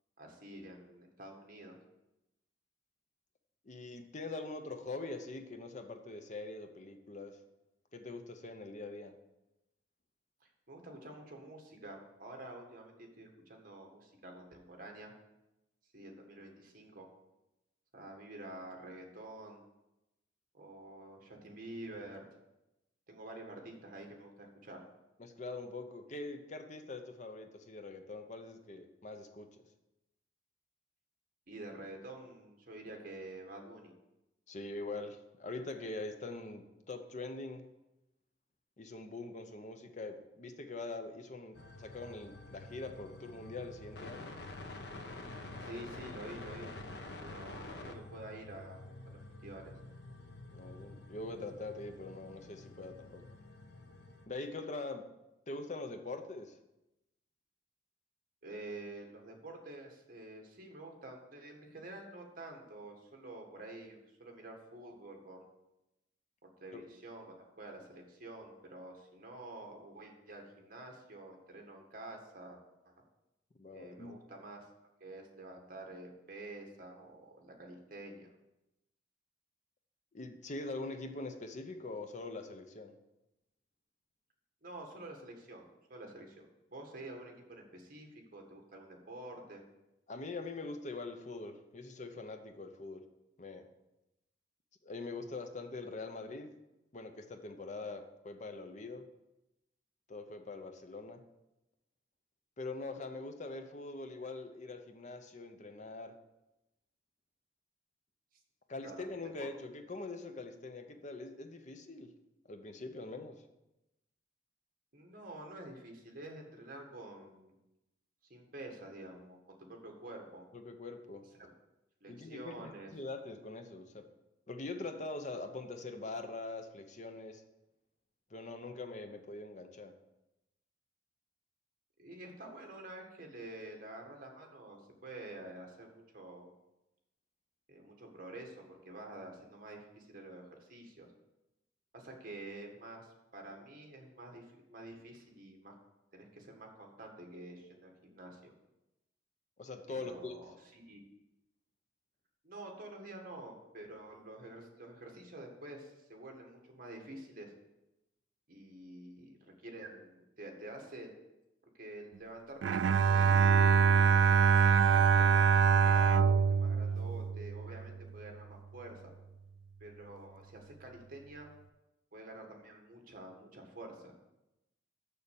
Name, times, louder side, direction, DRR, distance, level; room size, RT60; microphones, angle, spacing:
voice 1, 0.2-1.8 10.4-15.1 15.9-17.1 17.9-19.6 20.5-22.3 23.1-24.8 31.5-33.9 45.6-46.7 47.2-49.8 58.4-65.4 66.4-72.9 73.7-74.7 75.0-78.3 84.6-89.6 108.8-109.1 109.4-109.5 114.9-117.5 118.3-120.5 121.4-121.5 122.0-122.9 132.0-136.5 137.7-141.1 141.9-145.7 146.1-148.5 149.9-151.0 152.4-157.5 158.5-161.1 161.7-163.4 164.9-169.0 169.8-171.5 172.1-174.1, right 2 dB, 50° right, 2 dB, 1.8 m, -49 dB
voice 2, 3.7-7.3 7.9-9.1 25.2-29.5 34.5-37.6 38.8-44.4 50.5-53.2 54.3-55.0 55.5-56.6 66.7-66.8 73.6-74.2 80.1-82.9 90.1-93.0 93.4-93.6 94.8-96.5 96.9-99.0 100.1-101.2 102.6-106.1 108.7-112.1 112.4-113.4 120.5-121.3 122.1-124.0 124.5-127.4 128.3-129.9 149.6-150.5, left 3 dB, 40° left, 7 dB, 0.7 m, -43 dB
sound 1, 41.5-54.3, left 2 dB, 65° left, 1.1 m, -48 dB
Bowed string instrument, 162.6-167.9, right 6 dB, 90° right, 0.4 m, -25 dB
6.6 x 6.6 x 7.0 m, 0.93 s
head